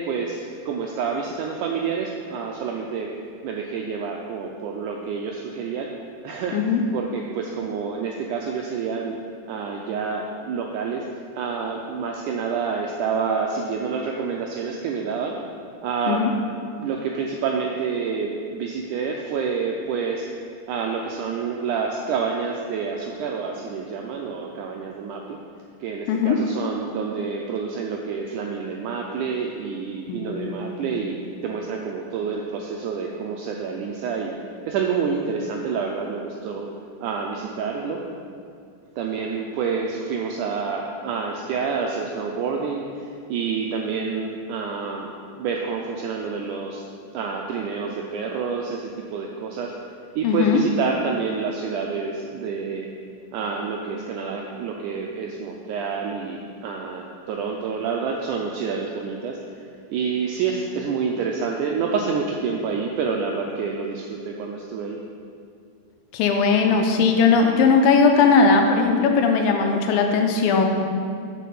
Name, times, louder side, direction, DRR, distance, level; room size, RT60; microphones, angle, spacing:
voice 1, 0.0-3.1 3.4-5.9 6.2-9.2 9.5-11.1 11.4-15.3 15.8-16.2 16.8-20.3 20.7-25.4 25.8-34.3 34.7-36.7 37.0-38.1 39.0-45.1 45.4-46.8 47.1-49.7 50.2-52.9 53.3-59.4 59.9-65.0, right 5 dB, 90° right, 1 dB, 1.8 m, -28 dB
voice 2, 26.1-26.4 30.1-30.8 50.2-50.6 66.1-70.7, left 5 dB, 90° left, 3 dB, 2.4 m, -19 dB
8.3 x 5.0 x 5.5 m, 2.3 s
omnidirectional pair, 4.1 m